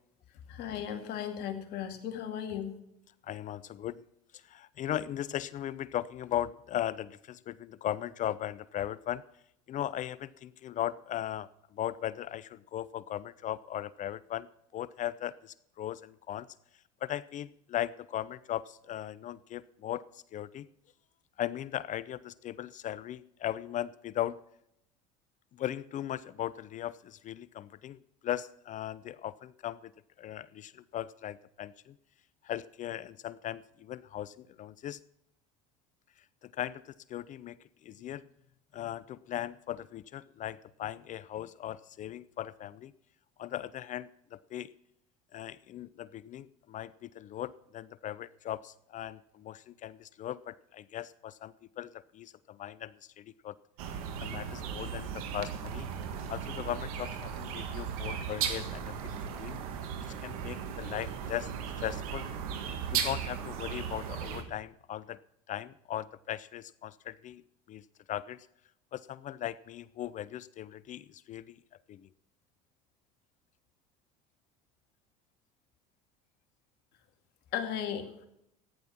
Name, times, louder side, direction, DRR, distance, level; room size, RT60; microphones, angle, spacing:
voice 1, 0.5-2.7 77.5-78.1, left 9 dB, 60° left, 6 dB, 2.3 m, -36 dB
voice 2, 3.2-4.0 4.3-9.2 9.7-16.5 17.0-20.7 21.4-24.4 25.5-29.9 30.2-32.0 32.4-35.0 36.4-37.6 37.8-38.3 38.7-42.9 43.4-44.7 45.3-53.6 54.2-55.9 56.3-58.9 59.2-59.6 60.2-61.5 61.8-62.3 62.9-65.2 65.5-67.4 67.7-68.5 68.9-71.6 71.9-72.1, left 11 dB, 45° left, 19 dB, 0.5 m, -38 dB
sound 1, 53.8-64.4, right 7 dB, 80° right, 1.8 m, -36 dB
14.5 x 10.5 x 5.8 m, 0.78 s
hypercardioid pair, 80°, 19 cm